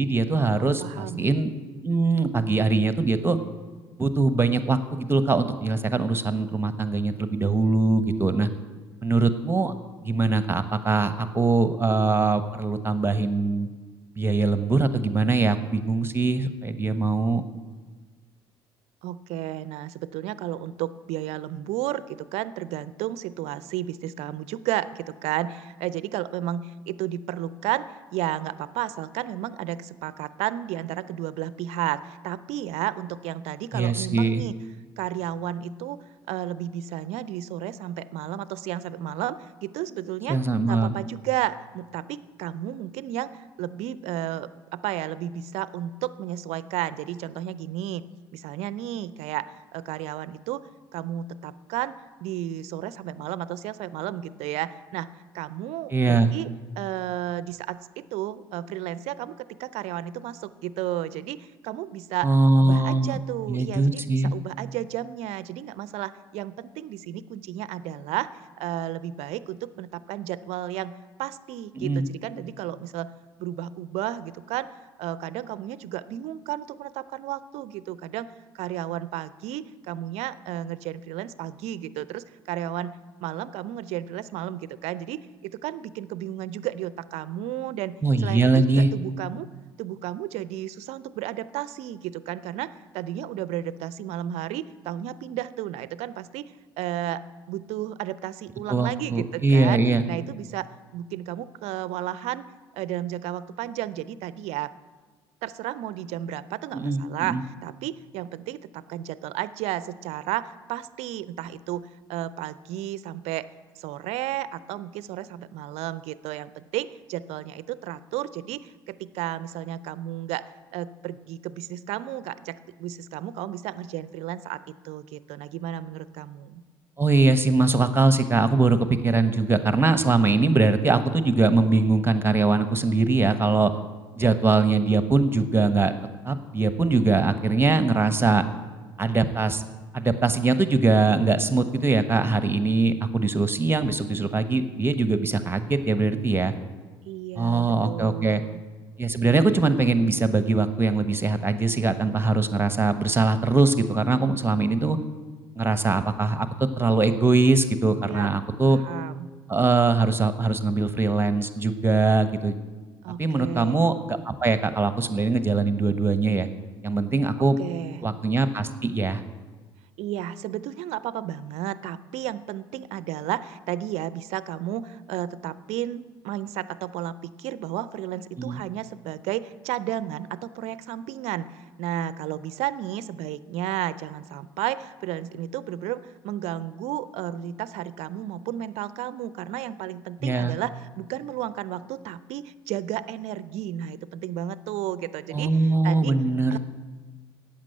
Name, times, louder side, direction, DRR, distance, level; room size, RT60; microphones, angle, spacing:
voice 1, 0.0-1.5 1.8-3.4 4.0-8.5 9.0-9.7 10.0-13.7 14.2-17.4 33.7-34.4 40.3-41.0 55.9-56.3 62.2-63.2 63.5-64.3 71.7-72.1 88.0-88.9 98.7-100.0 106.7-107.4 127.0-133.7 134.1-135.9 136.2-138.4 139.0-139.6 139.9-146.5 147.4-148.4 149.0-155.0 155.5-158.8 159.5-162.6 163.2-166.5 166.8-167.6 168.0-169.2 178.4-178.6 190.2-190.6 195.3-196.6, right 3 dB, 20° right, 11 dB, 1.2 m, -22 dB
voice 2, 0.6-1.3 19.0-34.5 35.0-36.0 36.3-40.4 40.7-48.0 48.3-51.9 52.2-56.5 56.8-62.3 62.6-68.3 68.6-70.9 71.2-73.1 73.4-78.3 78.5-88.0 88.2-89.5 89.8-99.8 100.1-102.4 102.7-104.7 105.4-113.5 113.8-126.6 147.0-148.6 158.0-158.3 158.6-159.3 163.0-163.8 167.6-168.0 170.0-196.1 196.5-196.6, right 13 dB, 55° right, 17 dB, 0.6 m, -32 dB
14.0 x 8.9 x 8.9 m, 1.4 s
figure-of-eight pair, 55°, 12 cm